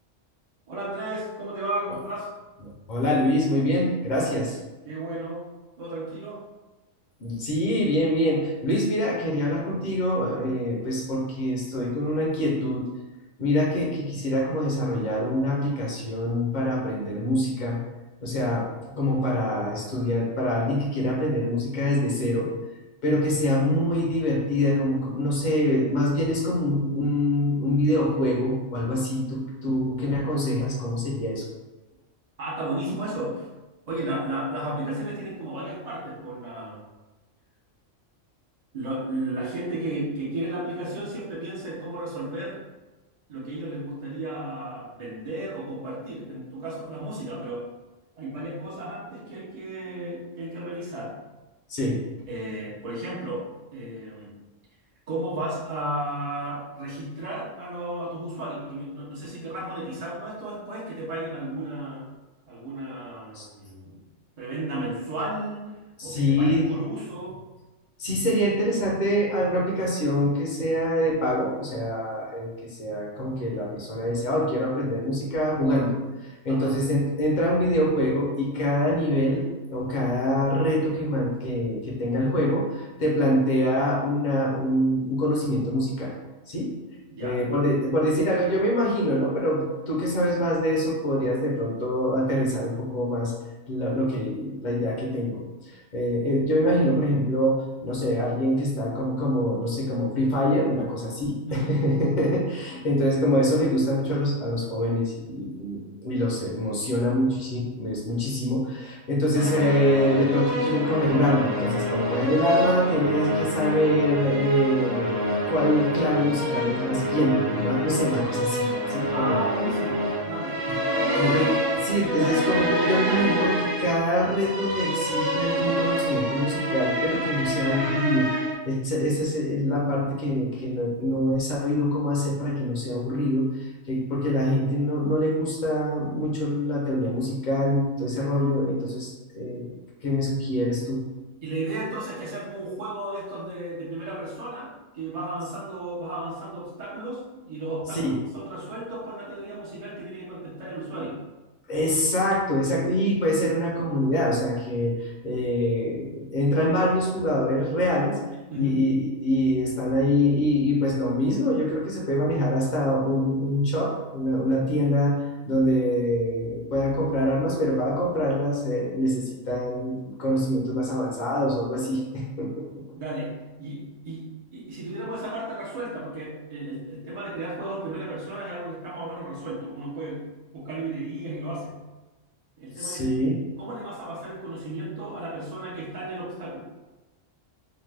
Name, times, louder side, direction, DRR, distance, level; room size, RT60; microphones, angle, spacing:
voice 1, 0.7-2.3 4.8-5.5 5.8-6.4 29.6-29.8 32.4-33.5 33.9-36.8 38.7-42.6 43.3-47.7 48.2-51.2 52.3-54.4 55.1-62.1 62.5-64.0 64.4-65.7 66.0-67.4 76.5-76.8 87.1-87.4 101.5-101.8 119.1-121.3 122.2-122.4 141.4-151.2 158.5-158.8 172.9-174.2 174.5-180.3 180.5-181.7 182.6-183.1 183.6-186.6, right 1 dB, 50° right, -6 dB, 0.5 m, -33 dB
voice 2, 2.9-4.6 7.2-12.9 13.4-17.8 18.2-18.7 18.9-22.5 23.0-31.4 51.7-52.0 63.3-63.5 66.0-66.7 68.0-86.1 86.5-86.7 87.2-93.3 93.7-115.1 115.5-119.4 121.1-139.7 140.0-141.1 147.9-148.2 151.7-158.2 158.6-172.8 182.8-183.4, left 1 dB, 50° left, -3 dB, 0.6 m, -25 dB
sound 1, 109.3-128.5, equal, 75° right, 1.0 m, -27 dB
2.9 x 2.1 x 3.2 m, 1.1 s
omnidirectional pair, 1.3 m